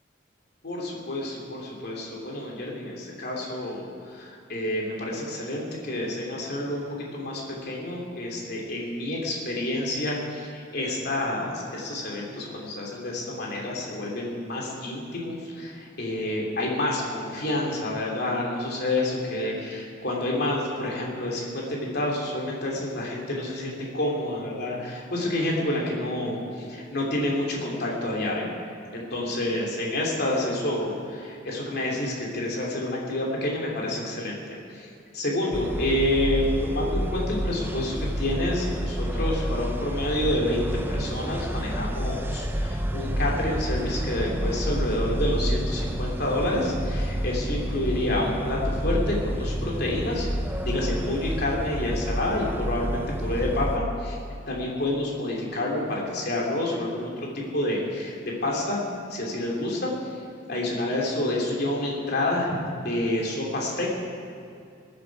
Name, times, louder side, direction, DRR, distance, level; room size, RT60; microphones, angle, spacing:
voice 1, 0.6-26.6 26.9-28.5 28.9-34.4 34.7-34.9 35.1-50.3 50.6-54.2 54.5-58.8 59.1-59.9 60.5-62.6 62.8-64.0, left 1 dB, 60° left, -2 dB, 3.1 m, -28 dB
sound 1, 35.5-53.8, equal, 10° right, 0.7 m, -29 dB
20.0 x 11.0 x 4.8 m, 2.4 s
head